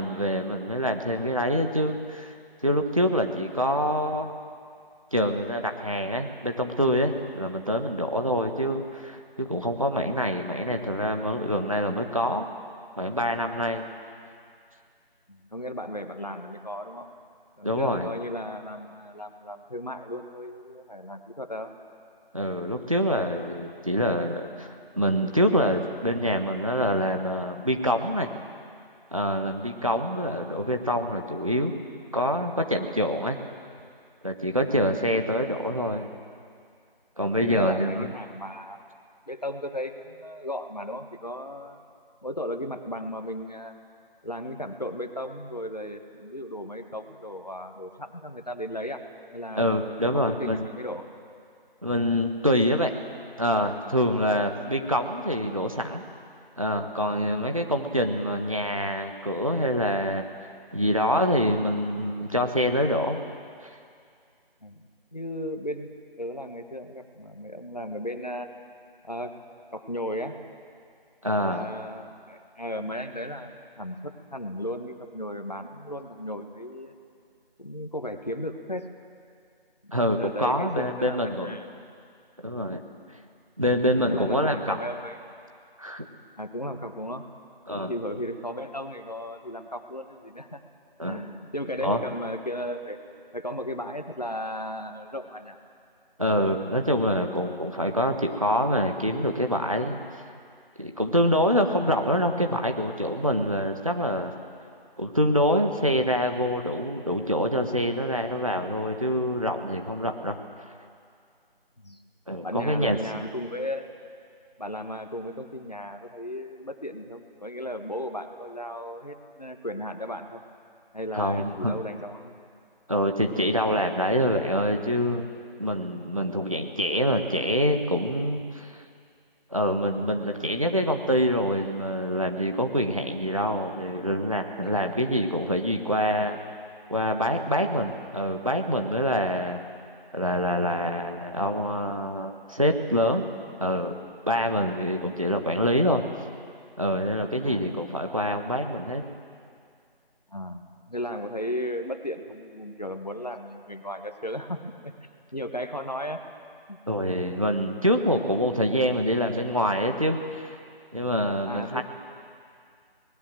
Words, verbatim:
về mình mới làm thêm cái đấy chứ chứ lúc trước là chỉ có chờ người ta đặt hàng á, bê tông tươi á, là mình tới mình đổ thôi chứ chứ cũng không có mảng này. Mảng này thực ra mới gần đây là mới có, khoảng ba năm nay. Có nghĩa là bạn về bạn làm mới có đúng không? Đúng rồi. Coi như là làm làm làm thương mại luôn thôi, chứ phải làm kỹ thuật đâu. Ừ, lúc trước là chỉ là mình trước là bên nhà mình đó là làm uh, bi cống này, uh, làm bi cống là đổ bê tông là chủ yếu, có có chạm trộn ấy, là chỉ có chờ xe tới đổ thôi. Còn bây giờ thì mà bê tông tôi thấy cũng gọn mà đúng không? Chỉ có mỗi tội là cái mặt bằng mà mình làm cái chạm trộn bê tông rồi là ví dụ đổ mấy cống đổ đổ sẵn cho người ta đến lấy à? Hay là ừ đúng rồi, mình mới đổ. Mình tùy các bạn, à, thường là bi cống thì đổ sẵn, à, còn mấy cái công trình mà nhà cửa hay là gì đó thì mình cho xe tới đổ. Như bên tớ là ngày xưa gặp mấy ông làm ở bên à, cọc nhồi á, à. à, mấy anh đấy là sản xuất hẳn luôn cái cọc nhồi rồi bán luôn cọc nhồi thì cũng có vẻ kiếm được phết. Ừ cũng có, bên bên mình cũng đúng rồi, bên bên mình cũng có làm cọc. À cũng làm cọc đúng không? Ờ. Thì bởi vì có bê tông thì có thì làm cọc luôn gì nữa. Ờ. Nhưng cái đấy cần mà phải có một cái bãi thật là rộng anh nhỉ? Ừ, nói chung là cũng cũng phải có chịu khó mà kiếm được cái bãi thì cũng tương đối thôi, không rộng lắm đâu. Cái bãi của chỗ mình là chắc là cũng tương đối, xe ra vô đủ đủ chỗ cho xe nó ra nó vào thôi, chứ rộng thì không rộng đâu. Ừ, có cái nhà, nhà cùng với bạn làm cùng với công ty nhà có thấy bất tiện không? Có nghĩa là bố của bạn có giao hết quyền hạn cho bạn không? Hay là không đâu đánh đó? Ừ thì chỉ đâu làm đấy thôi bạn ơi, chứ mình mình thuộc dạng trẻ mà, trẻ cũng ờ mình mình là trẻ nhất cái công ty rồi mà làm gì có quyền hạn gì đâu, thì làm làm cái gì cũng phải duyệt qua qua bác bác mình, ờ bác mình mới là là là là ông uh, sếp lớn, ờ ba mình thì cũng chỉ là quản lý thôi, ờ nên là cái gì thì cũng phải qua ông bác mình hết. À, nên làm có thấy bất tiện không, kiểu là muốn làm người ngoài cái sướng nhiều cái khó nói á. Rồi mình trước một cũng một thời gian mình đi làm bên ngoài ấy chứ, nhưng mà à. mình thấy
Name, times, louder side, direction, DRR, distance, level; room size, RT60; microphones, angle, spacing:
voice 1, 0.0-2.3 2.6-4.3 5.1-12.5 13.0-13.8 17.6-18.1 22.3-24.7 24.9-28.3 29.1-31.7 32.1-33.4 34.2-36.1 37.2-38.1 49.6-50.6 51.8-52.9 53.4-56.0 56.6-60.2 60.7-63.2 71.2-71.7 79.9-81.6 82.4-82.8 83.6-84.8 85.8-86.1 87.7-87.9 91.0-91.2 91.8-92.0 96.2-100.0 100.8-104.3 105.0-110.4 112.3-113.2 121.1-121.8 122.9-125.2 125.6-128.7 129.5-136.4 136.9-139.6 140.1-143.2 143.6-143.9 144.3-146.0 146.8-149.0 156.9-160.6 160.9-161.8, equal, 35° right, 4 dB, 1.3 m, -25 dB
voice 2, 15.3-17.1 17.6-21.7 29.8-30.0 34.9-35.0 37.4-38.8 39.3-41.8 42.2-43.7 44.2-49.0 49.3-49.8 50.1-51.1 64.6-64.8 65.1-65.9 66.2-68.5 69.0-69.3 69.7-70.4 71.4-76.9 77.6-78.8 79.8-81.7 84.1-85.2 86.4-87.2 87.9-90.6 91.0-93.0 93.3-95.6 101.8-102.1 111.8-112.0 112.4-113.9 114.6-120.4 120.9-122.4 134.6-134.7 147.4-147.8 150.3-154.9 155.3-156.2 156.7-157.0 161.4-161.8, equal, 45° left, 7 dB, 1.4 m, -35 dB
25.0 x 19.5 x 7.6 m, 2.3 s
figure-of-eight pair, 180°, 30 cm